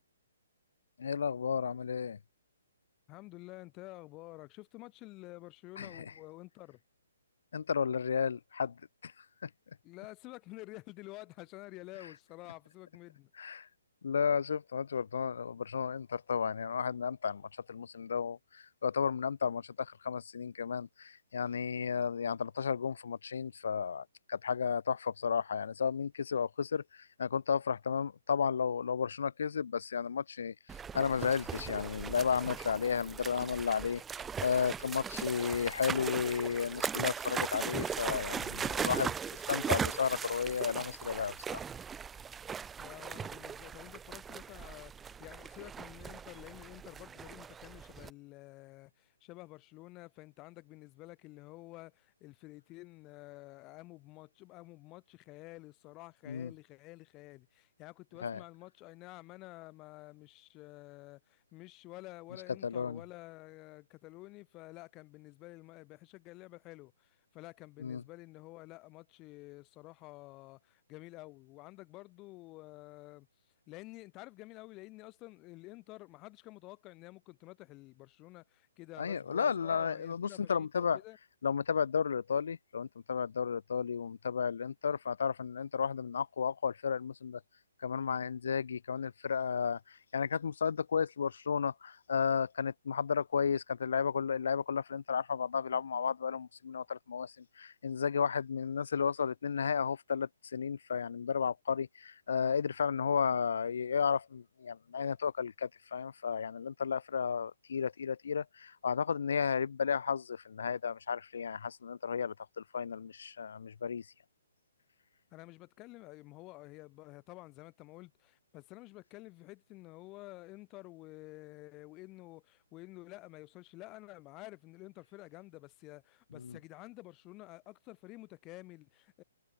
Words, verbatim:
ايه الاخبار؟ عامل ايه؟ الحمد لله. انت ايه اخبارك؟ شفت ماتش ال- برشلونة و- وانتر؟ انتر ولا الريال؟ حدد. لا سيبك من الريال دلوقتي عشان انا ريالاوي الصراحه، فسيبك منه. لا، شفت ماتش برشلونه برشلونه انتر طبعا، يعني واحد من امتع الماتشات الموسم ده، ويعتبر من امتع الماتشات اخر خمس سنين كمان. يعني يعني تلتاشر جون في ماتشين، فكانت حاجه تحفه بصراحه، يعني سواء مين كسب او خسر. انا كنت افرح تمام طبعا لو لو برشلونه كسب، بس يعني الماتش انا ما زعلتش، يعني اللعيبه عملت اللي عليها، المدرب عمل اللي عليه. آه كان ماتش حلو، الناس كلها اتفرجت عليه، فالواحد استمتع بسهرة كروية لا مثيل لها بصراحة. اه بالظبط. طب انت اتفرجت مثلا، يعني سيبك من الانتر لان الانتر برضه فريق متكامل شبه ال- شبه برشلونة، فانت عندك بالنسبة لك اللي هو الفرقتين آه، قاموا بماتش قاموا بماتش خيالي الصراحة، امم خيالي خيالي خيالي. يعني أنا كنت بسمع الماتش، اي نعم انا ما مش آه، مش ولا مش ولا انتر كتالوني. ولا آه، كتالوني، فلا كان بالنسبة لي الم- بشجع اللعبة الحلوة. فلا كان امم بالنسبة لي ان هو لا ماتش الصراحة جميل قوي. وعندك برضو آه، لاني انت عارف جميل قوي لاني اصلا الانتر ما حدش كان متوقع ان هي ممكن تناطح البرشلونه كده راس ايوه، لا براس. اه هي لا، فرقه بص، انت لو فشيخه متابع وكده. لو متابع الدوري الايطالي لو انت متابع الدوري الايطالي ومتابع الانتر، فهتعرف ان الانتر واحده من اقوى اقوى الفرق الموسم ده، كمان مع انزاجي كمان الفرقه. يعني كانت مستعده كويس لبرشلونه. آه كانت محضره كويس، كانت اللعيبه كل اللعيبه كلها في الانتر عارفه بعضها، بيلعبوا مع بعض بقالهم موسمين او ثلاث مواسم. انزاجي واحد من الناس اللي وصل اتنين نهائي اهو في ثلاث سنين، فيعني مدرب عبقري. آه قدر فعلا ان هو يعرف يعني من اين تؤكل الكتف، فاهم؟ فيعني الانتر لا، فرقه تقيله تقيله تقيله. واعتقد ان هي هيبقى ليها حظ في النهايه ده، مش عارف ليه، يعني حاسس ان انتر هي اللي تاخد الفاينل، مش مش باريس يعني. انا مش بتكلم، ما هو هي هي طبعا زي ما انت ما قلت، بس انا مش بتكلم في حته ان هو انتر و... وانه وانه لا ما يوصلش. لا انا عارف ان الانتر فرقه جامده، بس يا بس يا مم. جدعان ده برشلونه اكتر فريق متكامل.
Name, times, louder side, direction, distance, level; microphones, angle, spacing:
voice 1, 1.0-2.2 5.8-6.1 7.5-8.8 9.0-9.5 13.4-13.7 14.0-30.5 30.9-34.0 34.4-41.6 56.3-56.5 58.2-58.4 62.6-63.0 67.8-68.0 79.0-81.0 81.4-87.4 87.8-114.1 126.3-126.6, left 6 dB, 60° left, 7.4 m, -33 dB
voice 2, 3.1-6.8 9.8-13.3 42.8-73.3 73.7-81.2 115.3-129.2, left 21 dB, 15° left, 6.6 m, -50 dB
sound 1, 30.7-48.1, right 7 dB, 5° right, 1.1 m, -39 dB
hypercardioid pair, 175°, 0 cm